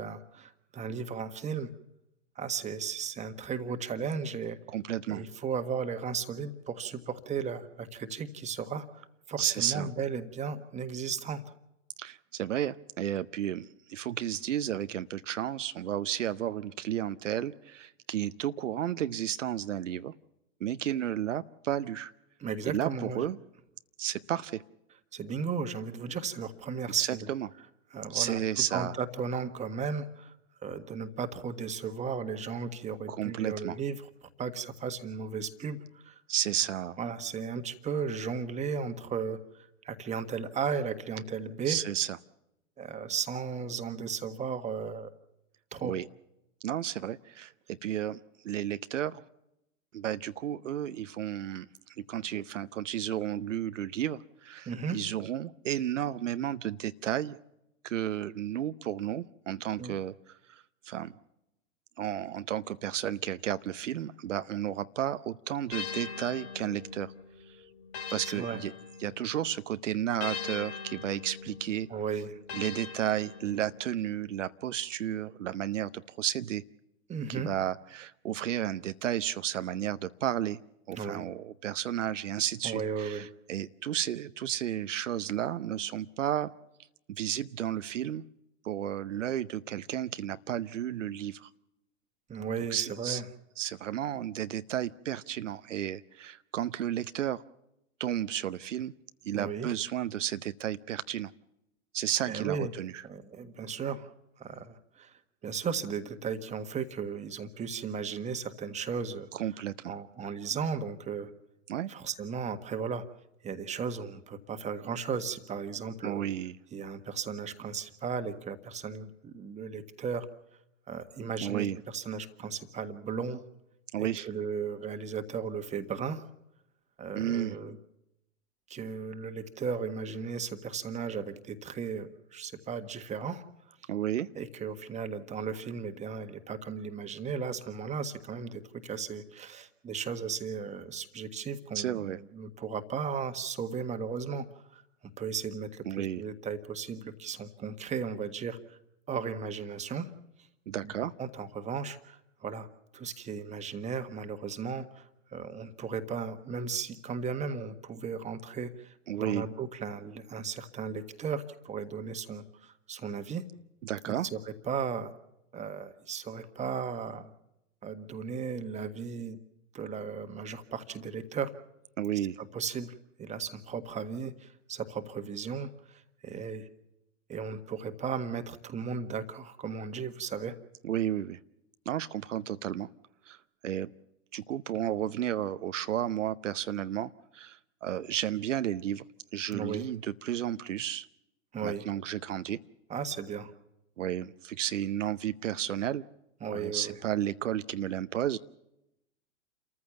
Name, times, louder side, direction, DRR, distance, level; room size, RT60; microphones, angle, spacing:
voice 1, 0.0-1.7 2.3-4.6 5.1-11.4 22.4-23.3 25.1-27.3 27.9-28.4 28.7-30.3 30.6-34.1 34.4-36.2 37.0-41.8 42.8-45.1 45.7-46.0 54.7-55.0 59.8-59.9 68.2-68.6 71.9-72.4 77.1-77.5 80.9-81.3 82.6-83.3 92.3-93.2 99.3-99.7 102.2-102.7 103.0-104.1 104.4-105.1 105.4-109.3 109.8-111.3 111.9-113.0 113.4-116.2 116.7-120.3 120.9-123.4 124.0-126.2 127.0-127.8 128.7-133.4 134.3-144.5 144.7-144.8 145.2-148.8 149.1-150.1 150.8-152.7 152.9-163.4 164.1-165.1 165.5-167.3 167.8-169.4 169.7-171.5 172.4-172.9 173.2-176.7 177.3-180.6 189.5-189.9 191.5-191.8 192.9-193.5 196.4-196.9, right 6 dB, 20° right, 8 dB, 1.5 m, -35 dB
voice 2, 4.7-5.2 9.4-9.9 12.0-20.1 20.6-22.1 22.7-23.4 24.0-24.6 27.0-27.5 28.1-28.9 33.1-33.8 36.3-37.0 41.7-42.2 45.8-46.0 46.6-47.5 47.8-48.2 48.4-49.2 49.9-57.4 57.8-61.1 62.0-67.1 67.5-67.6 68.1-68.7 69.0-71.9 72.5-76.6 77.3-80.6 80.9-86.5 87.2-88.2 88.6-91.5 92.7-93.2 93.6-97.4 98.0-98.9 99.2-101.3 101.9-103.0 109.3-109.9 111.7-111.9 116.0-116.5 121.4-121.8 123.9-124.3 127.1-127.6 133.9-134.3 141.7-142.2 145.9-146.2 150.7-151.1 159.1-159.4 163.8-164.3 172.0-172.4 180.8-181.4 181.9-182.9 183.3-183.4 183.6-183.9 184.3-189.0 189.3-191.1 191.6-192.6 194.0-196.0 196.5-198.4, right 11 dB, 70° right, 12 dB, 0.8 m, -32 dB
Swinging English Tuned Bell, 65.7-69.4 70.2-73.9, left 6 dB, 55° left, 3.2 m, -41 dB
29.0 x 14.5 x 7.1 m, 0.87 s
hypercardioid pair, 105°, 39 cm